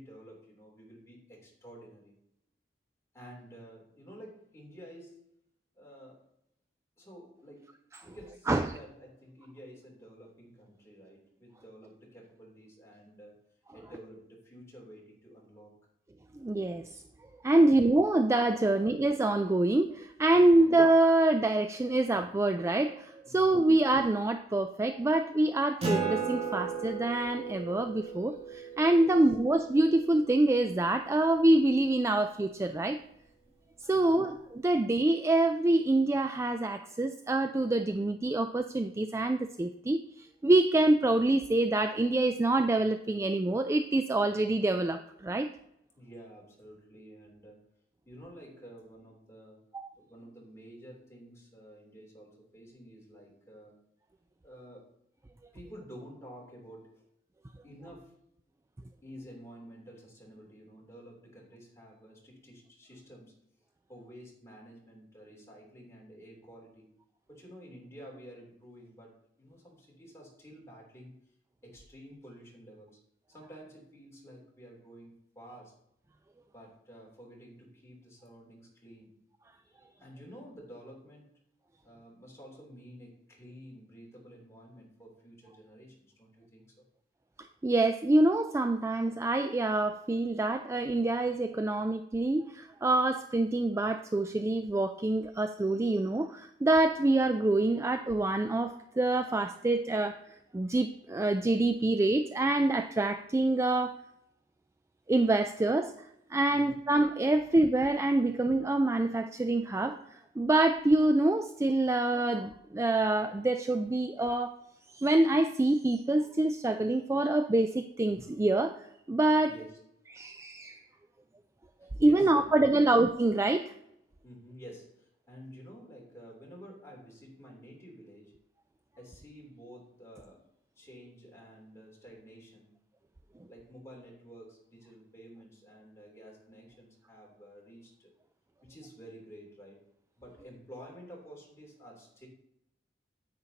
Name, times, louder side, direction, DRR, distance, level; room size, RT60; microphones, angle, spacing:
voice 1, 0.0-2.1 3.1-5.3 5.7-6.2 7.0-7.7 8.0-13.4 13.7-15.7 17.5-17.7 20.3-20.6 23.2-23.6 29.0-29.2 33.9-34.3 46.0-47.7 48.0-49.7 50.0-53.8 54.4-54.9 55.5-57.0 57.6-58.2 59.0-63.3 63.9-66.9 67.3-71.2 71.6-73.0 73.3-75.8 76.5-79.1 79.6-81.4 81.8-86.8 106.4-106.8 119.4-119.8 121.3-121.4 121.8-122.9 124.2-128.3 129.0-130.5 130.7-132.7 133.5-138.1 138.6-139.8 140.2-142.3, equal, 15° left, -2 dB, 3.2 m, -51 dB
voice 2, 8.5-8.8 16.3-17.0 17.4-33.0 33.8-45.5 49.7-49.9 87.6-100.2 100.5-104.0 105.1-114.5 114.9-119.5 120.1-120.8 122.0-123.7, right 2 dB, 15° right, 8 dB, 0.3 m, -26 dB
Acoustic guitar, 25.8-30.8, right 5 dB, 35° right, 2.2 m, -36 dB
9.6 x 9.4 x 2.9 m, 0.77 s
head